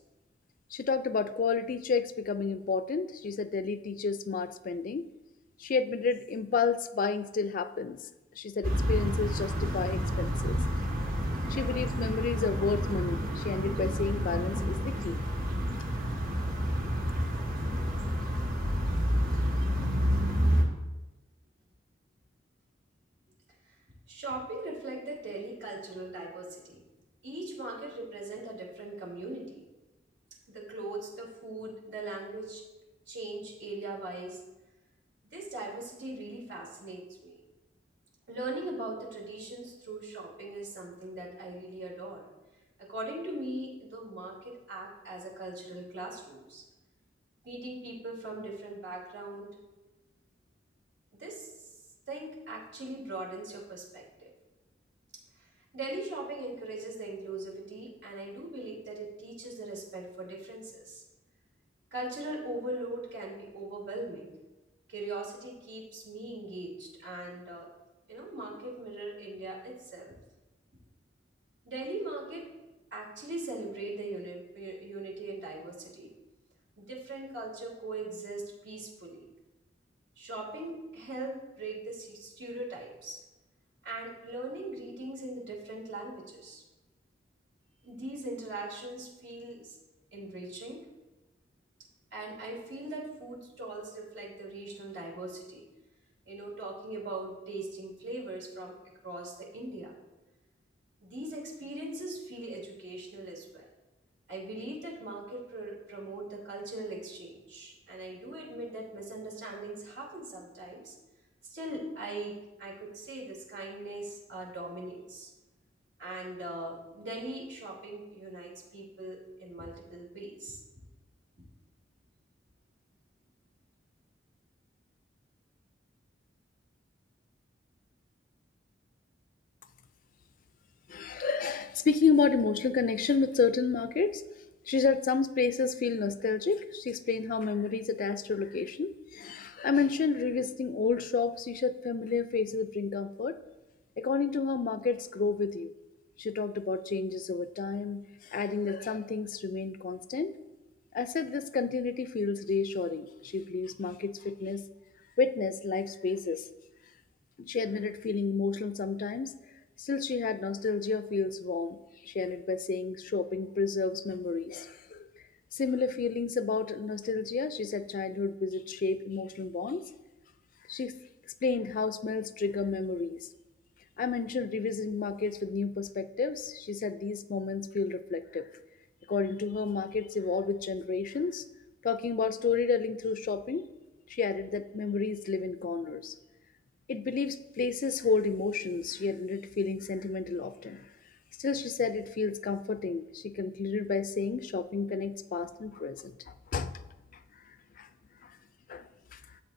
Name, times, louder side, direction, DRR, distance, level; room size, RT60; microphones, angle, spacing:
voice 1, 0.7-5.1 5.6-8.0 8.4-10.6 11.5-15.2 130.9-134.2 134.7-143.4 144.0-145.7 146.2-150.3 150.9-154.6 155.2-156.4 157.4-159.4 159.8-165.1 165.5-169.8 170.7-170.9 171.4-173.2 174.0-178.5 179.1-181.4 181.8-183.7 184.1-186.1 186.9-190.8 191.4-196.8 197.8-197.9 198.2-198.4 198.7-199.2, left 5 dB, 50° left, 13 dB, 0.3 m, -31 dB
sound 1, 8.6-20.6, equal, 55° right, 1.6 m, -29 dB
voice 2, 24.1-26.8 27.2-29.6 30.5-32.6 33.1-34.4 35.3-37.4 38.3-42.3 42.8-46.6 47.4-49.5 51.2-51.5 52.1-54.3 55.4-61.0 61.9-64.3 64.9-67.7 68.1-70.1 71.6-72.5 72.9-76.1 76.8-79.3 80.2-83.2 83.8-86.6 87.8-89.8 90.1-90.8 92.1-95.6 96.3-98.7 99.0-99.9 101.0-103.7 104.3-110.9 111.4-115.3 116.0-120.6, right 2 dB, 85° right, -3 dB, 3.0 m, -40 dB
13.0 x 7.7 x 2.6 m, 1.1 s
head